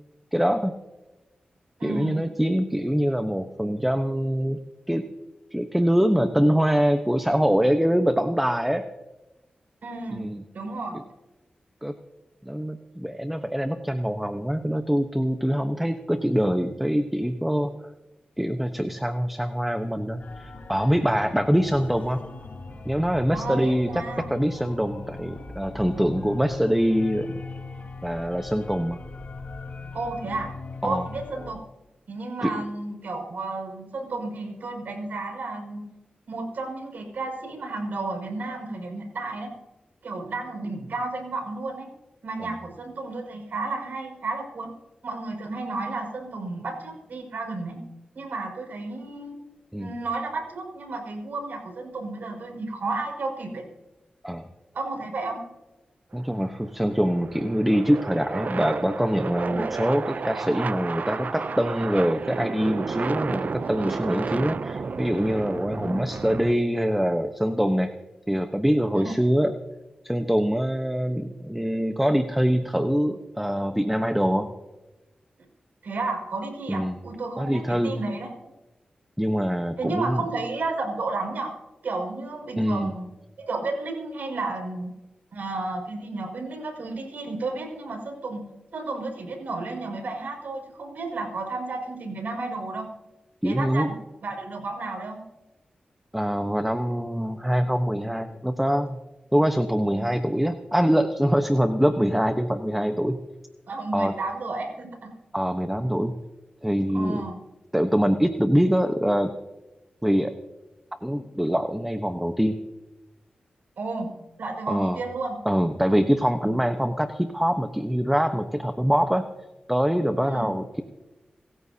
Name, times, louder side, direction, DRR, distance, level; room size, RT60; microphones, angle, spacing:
voice 1, 0.3-0.7 1.8-4.6 4.9-5.0 5.5-8.8 10.1-10.4 11.8-11.9 12.4-17.7 18.4-22.2 22.8-24.0 24.3-27.4 28.0-29.0 30.8-31.1 32.4-32.5 42.4-42.5 49.7-49.9 54.2-54.5 56.1-67.9 68.3-69.5 70.0-74.5 76.7-77.0 77.4-77.9 79.2-80.2 82.6-82.9 93.4-93.9 96.1-99.0 99.3-103.2 103.9-104.1 105.3-106.1 106.6-107.2 107.7-109.3 110.0-110.3 111.0-112.6 114.7-115.0 115.4-119.3 119.7-120.8, equal, 5° right, 7 dB, 1.1 m, -24 dB
voice 2, 1.8-2.2 9.8-11.0 23.3-24.2 25.9-26.0 29.9-30.5 30.8-31.6 32.1-35.9 36.3-39.5 40.0-41.9 42.2-44.7 45.0-47.8 48.1-49.3 49.8-53.6 54.7-55.4 59.4-59.6 65.8-65.9 68.9-69.1 75.8-78.3 79.8-81.5 81.8-83.1 83.4-84.9 85.3-92.9 93.4-95.2 100.0-100.1 103.7-105.1 106.9-107.4 113.8-115.4 116.4-116.5 120.2-120.5, right 3 dB, 85° right, 2 dB, 5.9 m, -32 dB
sound 1, 20.2-31.5, left 3 dB, 65° left, 4.2 m, -39 dB
sound 2, 56.1-66.6, right 4 dB, 60° right, 0.5 m, -32 dB
27.5 x 14.5 x 2.9 m, 1.1 s
cardioid pair, 60°, 3 cm